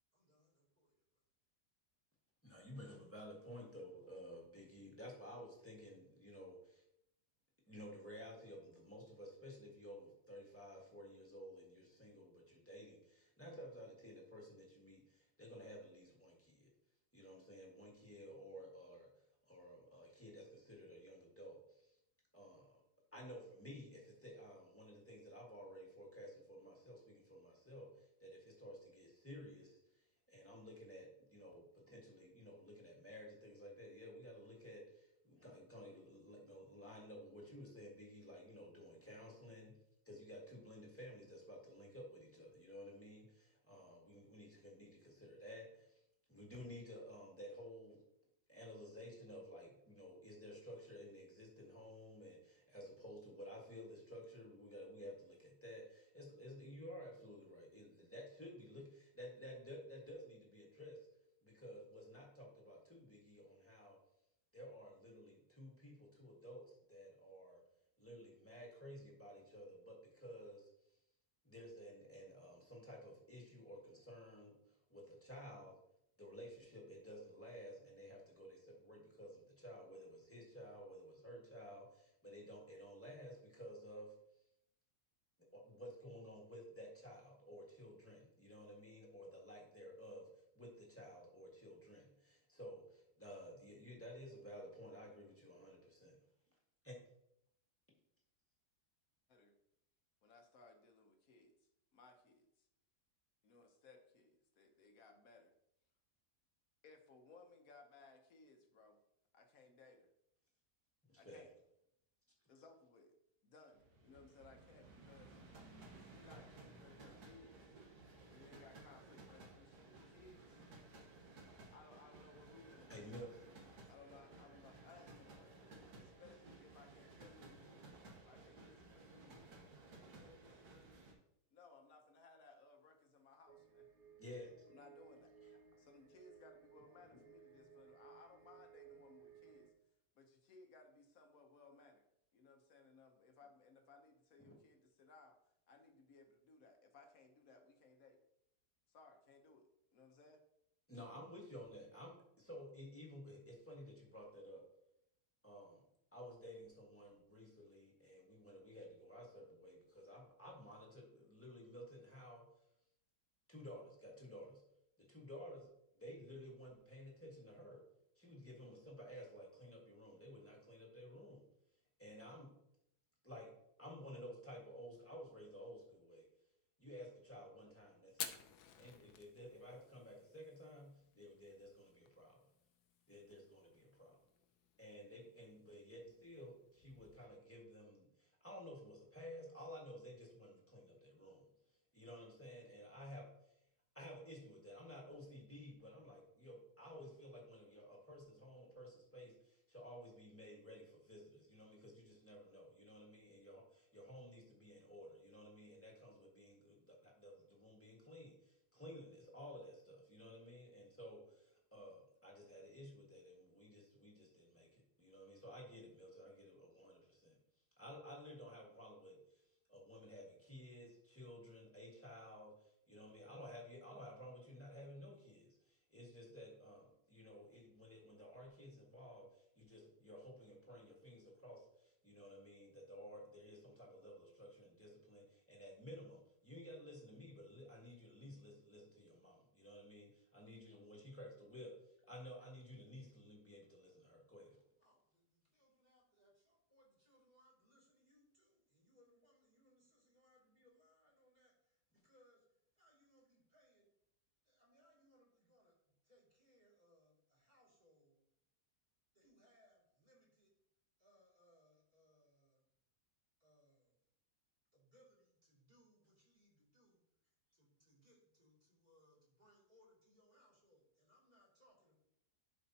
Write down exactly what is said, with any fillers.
I'm done. Go ahead, bro. No, you bring up a valid point though, uh, Big E. That's why I was thinking, you know, you know, the reality of the, most of us, especially if you're over thirty-five, forty years old and you're single, but you're dating, nine times out of ten, the person that you meet, they're going to have at least one kid. You know what I'm saying? One kid or, or, or a kid that's considered a young adult. Uh, I know for me, if it's the, um, one of the things that I've already forecasted for myself, speaking for myself, that if it starts to get serious and I'm looking at, you know, potentially, you know, looking at marriage and things like that, yeah, we got to look at, kind of, kind of you know, line up with what you were saying, Biggie, like, you know, doing counseling, because you got two blended families that's about to link up with each other, you know what I mean? Uh, we, we need to need to consider that. We do need to, um, that whole analyzation of like, you know, is there structure in the existing home, and as opposed to what I feel the structure, we got we have to look at that. It's, it's, you are absolutely right. It, that should be look that that that does need to be addressed, because what's not talked about too, Biggie, on how there are literally two people, two adults that are literally mad crazy about each other, but because there's an, an um, some type of issue or concern with a child, the relationship, it doesn't last, and they have to go, they separate because of the child, whether it was his child, whether it was her child, but they don't, it don't last because of what's going on with that child or children, you know what I mean, or the lack thereof with the child or children. So uh, you, you, that is a valid point. I agree with you one hundred percent. And when I started dealing with kids, my kids, you know, step kids, they, they got better. If a woman got bad kids, bro, I can't date her. I can't. It's over with. Done. You know what I'm saying? I can't, because you got kids. You got conflict resolution with kids. I don't, I don't know what we're doing. Hey, look. I don't know. I don't know. I don't know. Especially if I can't tell you. I can't listen. No, I'm not finna have that uh, records in my house, man. Yeah. I'm not doing that. So them kids got to be well mannered for me to just feel. I, I don't mind dating a woman with kids, but your kid got to be somewhat well mannered. You know what I'm saying? And um, if I and if I need to tell your kid to sit down, I need to be able to do that. If I can't do that, we can't date. Sorry, can't do it. You know what I'm saying? No, I'm with you on that. I'm so it, even it's funny that you brought that up. Um, I was dating someone recently, and we went. We had to go our separate way because I I monitored literally Milton how two daughters got two daughters. The two daughters, they literally weren't paying attention to her. She was giving them a simple ask like, clean up your room. They would not clean up their room. And I'm like, I'm one of those type of old, I was raised the old school way. You ask a child one time, that's it. And if, if, if I have to come back a second time, there, there, there's going to be a problem. There, there's going to be a problem. And they, and but yet still, she would kind of give them, I don't know if it was a pass. All I know is they just wanted to clean up their room. You know what I'm saying? And I have, I have an issue with that. I'm not O C D, but I'm like, you know, I always feel like when a person's home, a person's space should always be made ready for visitors, you know what I mean? Because you just never know, you know what I mean? And your your home needs to be in order, you know what I mean? And that comes with being the, the, the room being clean, cleanliness, all of that stuff, you know what I mean? And so uh, I just had an issue with that, and we just we just didn't make it, you know what I mean? So I get it, Milton, I get it one hundred percent. I, I literally don't have a problem with a woman having kids, children, a child. You know what I mean? I don't have I don't have a problem with you not having no kids. It's just that um, you know, it, when it when there are kids involved, you just you're hoping and praying your fingers across. You know what I mean? That there are there is some type of level of structure and discipline. And at minimum, you ain't got to listen to me, but I need you to at least listen listen to your mom. You know what I mean? I need you to, when she cracks the whip, I know I need you to at least be able to listen to her. Go ahead. To, to get to to uh, to bring order to your household, and I'm not talking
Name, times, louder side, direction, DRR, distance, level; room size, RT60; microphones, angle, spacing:
voice 1, 0.1-1.2 240.4-240.8 244.8-253.9 254.4-258.3 259.1-260.5 261.0-262.6 263.4-264.0 264.7-267.0 267.5-272.0, equal, 25° right, -3 dB, 2.8 m, -72 dB
voice 2, 2.4-6.8 7.7-16.7 17.1-19.1 19.4-22.0 22.3-22.8 23.1-39.8 40.0-46.0 46.3-48.0 48.5-61.1 61.4-64.0 64.5-67.6 68.0-70.7 71.4-75.8 76.2-84.1 85.5-90.3 90.5-96.2 96.8-97.1 111.1-111.4 122.9-123.4 127.5-127.6 134.2-134.5 150.9-154.6 155.4-155.8 156.1-162.5 163.5-164.6 165.0-167.8 168.1-171.4 172.0-172.5 173.2-176.3 176.8-178.4 178.7-182.4 183.1-184.2 184.8-191.5 191.9-193.6 193.9-217.4 217.8-219.4 219.7-241.7 242.1-244.6, equal, 10° left, -3 dB, 1.7 m, -54 dB
voice 3, 100.2-102.7 103.4-105.5 106.8-109.0 109.3-110.1 111.1-111.5 112.5-113.2 113.4-115.4 115.9-117.6 118.3-120.6 121.7-123.0 123.9-125.6 125.9-129.6 130.0-131.0 131.5-133.9 134.7-135.3 135.8-139.7 140.1-142.1 142.3-145.4 145.7-148.2 148.9-150.4, left 3 dB, 65° left, 5 dB, 1.4 m, -63 dB
sound 1, 113.7-131.1, right 2 dB, 75° right, 1.9 m, -58 dB
sound 2, 133.5-139.7, right 7 dB, 55° right, 0.6 m, -62 dB
Fire, 178.1-187.3, left 9 dB, 85° left, 1.2 m, -55 dB
11.5 x 5.1 x 2.9 m, 0.77 s
omnidirectional pair, 1.7 m